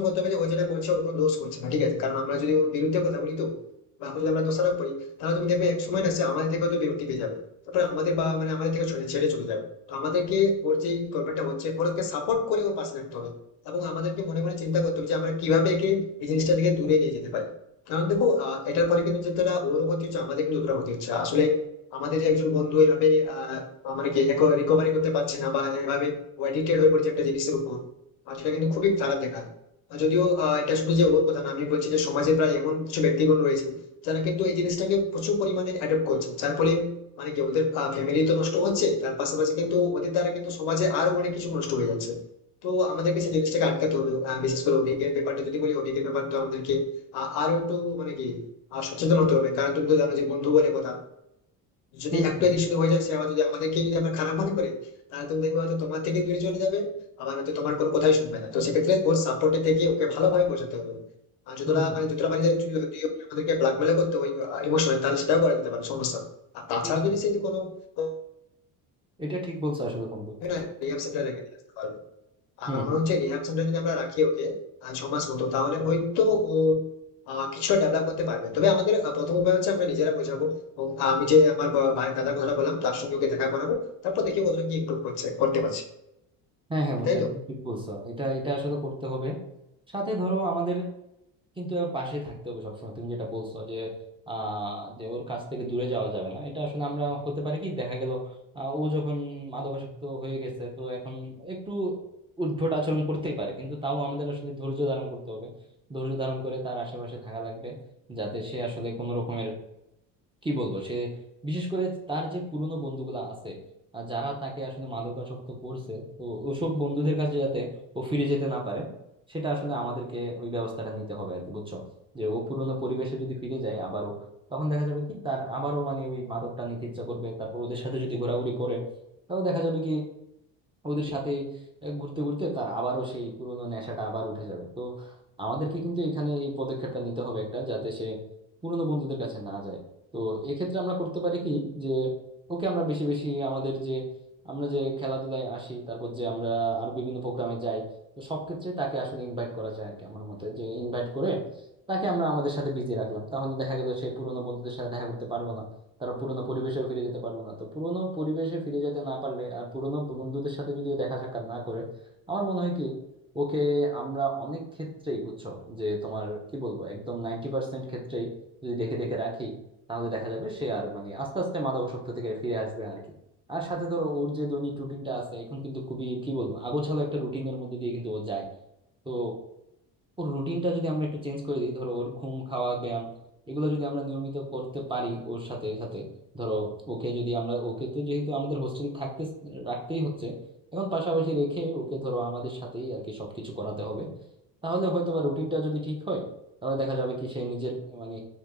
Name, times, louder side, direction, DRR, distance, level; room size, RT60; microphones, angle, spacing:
voice 1, 0.0-3.6 4.0-13.4 13.7-17.5 17.9-21.6 21.9-27.8 28.3-29.5 29.9-42.2 42.6-51.0 51.9-61.0 61.5-66.3 66.5-68.2 70.4-71.4 71.8-72.0 72.6-76.9 77.3-85.8 87.0-87.3, left 4 dB, 75° left, 6 dB, 0.8 m, -25 dB
voice 2, 52.1-52.5 61.7-62.0 66.8-67.1 69.2-70.3 72.7-73.0 86.7-89.4 89.9-90.9 91.6-93.9 94.3-98.2 98.5-102.0 102.4-105.5 105.9-107.7 108.1-109.5 110.4-111.1 111.4-113.6 113.9-117.7 117.9-118.9 119.3-121.8 122.1-124.1 124.5-128.8 129.3-130.0 130.8-131.5 131.8-138.2 138.6-139.8 140.1-142.1 142.5-144.0 144.4-147.8 148.2-151.4 151.9-155.6 156.0-161.8 162.3-162.9 163.3-168.3 168.6-169.5 169.9-173.0 173.5-178.4 179.0-179.3 180.2-183.1 183.5-186.0 186.3-190.3 190.7-194.1 194.6-196.2 196.6-198.2, right 1 dB, 15° right, -1 dB, 0.9 m, -31 dB
2.8 x 2.8 x 3.6 m, 0.82 s
supercardioid pair, 90°, 40 cm